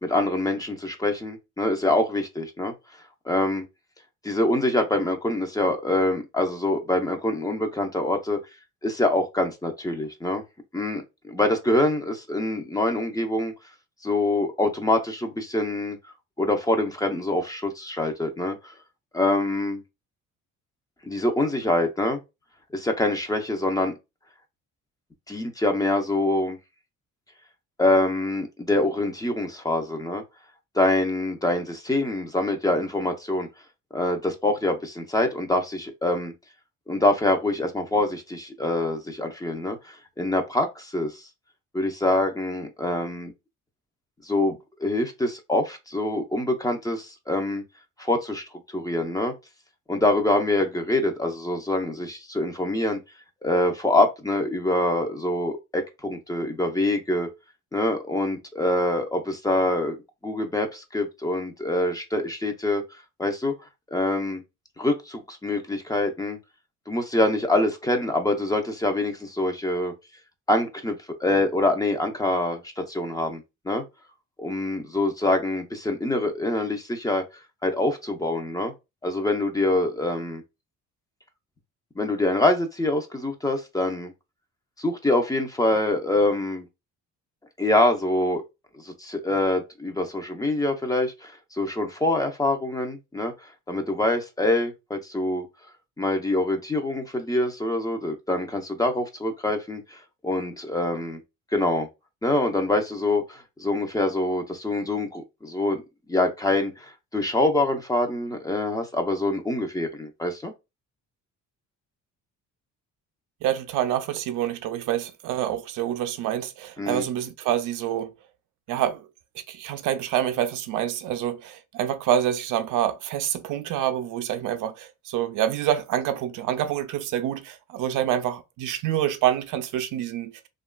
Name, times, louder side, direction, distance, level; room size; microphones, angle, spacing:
voice 1, 0.0-2.7 3.3-3.7 4.2-8.4 8.8-10.4 10.7-11.0 11.3-13.5 14.0-16.0 16.4-18.7 19.1-19.8 21.0-22.2 22.7-23.9 25.3-26.6 27.8-30.2 30.7-33.5 33.9-36.3 36.9-41.2 41.7-43.3 44.2-47.6 48.0-48.4 48.7-49.3 49.9-53.0 53.4-57.3 57.7-60.0 60.2-62.8 63.2-63.5 63.9-64.4 64.8-66.4 66.9-69.9 70.5-71.0 71.2-73.8 74.4-77.2 77.6-78.7 79.0-80.4 82.0-84.1 84.8-86.7 87.6-88.4 88.8-93.3 93.7-95.4 96.0-100.0 100.2-101.2 101.5-101.9 102.2-105.8 106.1-110.5 116.8-117.0, left 1 dB, 10° left, 0.6 m, -25 dB
voice 2, 113.4-118.1 118.7-119.1 119.4-130.3, right 11 dB, 75° right, 0.5 m, -27 dB
2.9 x 2.4 x 2.2 m
cardioid pair, 95°, 32 cm